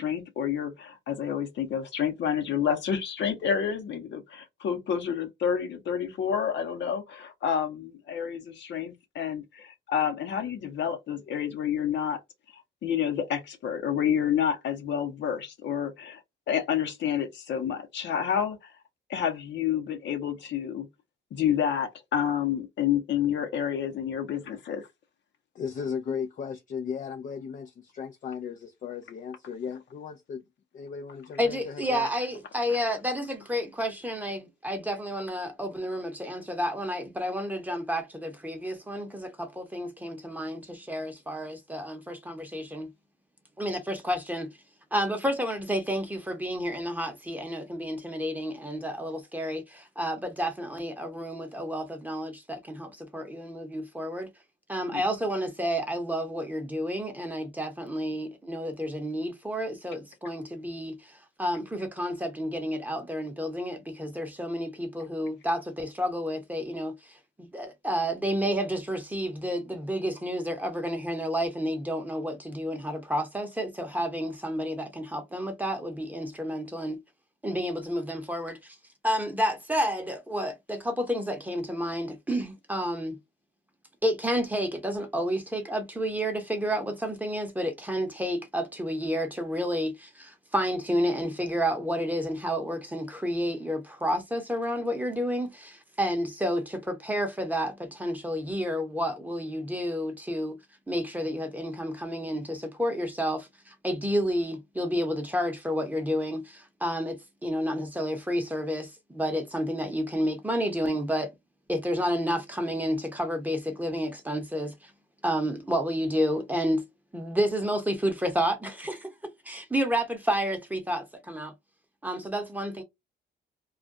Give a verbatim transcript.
strength, or your, as I always think of, strength minus your lesser strength areas, maybe the closer to thirty to thirty-four, I don't know, um, areas of strength. And um, and how do you develop those areas where you're not, you know, the expert, or where you're not as well versed or understand it so much? How have you been able to do that um, in, in your areas and your businesses? This is a great question. Yeah, and I'm glad you mentioned StrengthsFinders as far as the answer. Yeah, who wants to, anybody want to jump in? I do, yeah, I, I, uh, that is a great question. I, I definitely want to open the room up to answer that one. I, but I wanted to jump back to the previous one because a couple things came to mind to share as far as the um, first conversation. I mean, the first question. Um, but first, I wanted to say thank you for being here in the hot seat. I know it can be intimidating and uh, a little scary, uh, but definitely a room with a wealth of knowledge that can help support you and move you forward. Um, I also want to say I love what you're doing, and I definitely know that there's a need for it. So it's going to be um, proof of concept in getting it out there and building it, because there's so many people who that's what they struggle with. They, you know, uh, they may have just received the the biggest news they're ever going to hear in their life, and they don't know what to do and how to process it. So having somebody that can help them with that would be instrumental in, in being able to move them forward. Um, that said, what the couple things that came to mind, um, it can take, it doesn't always take up to a year to figure out what something is, but it can take up to a year to really fine tune it and figure out what it is and how it works and create your process around what you're doing. And so to prepare for that potential year, what will you do to make sure that you have income coming in to support yourself? Ideally, you'll be able to charge for what you're doing. Um, it's, you know, not necessarily a free service, but it's something that you can make money doing. But if there's not enough coming in to cover basic living expenses, um, what will you do? And this is mostly food for thought. Be a rapid fire, three thoughts that come out. Um, so that's one thing.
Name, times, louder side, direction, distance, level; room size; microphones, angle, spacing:
voice 1, 0.0-12.2 12.8-16.2 16.5-18.6 19.1-20.9 21.3-24.9 54.9-55.0, left 8 dB, 65° left, 0.8 m, -29 dB
voice 2, 25.5-30.4 30.7-32.1, left 6 dB, 40° left, 0.4 m, -36 dB
voice 3, 31.4-42.9 43.6-44.5 44.9-54.3 54.7-77.0 77.4-78.8 79.0-83.2 84.0-100.6 100.9-111.3 111.7-114.9 115.2-116.8 117.1-121.5 122.0-122.8, equal, 10° right, 0.7 m, -30 dB
2.3 x 2.2 x 2.5 m
cardioid pair, 90°, 20 cm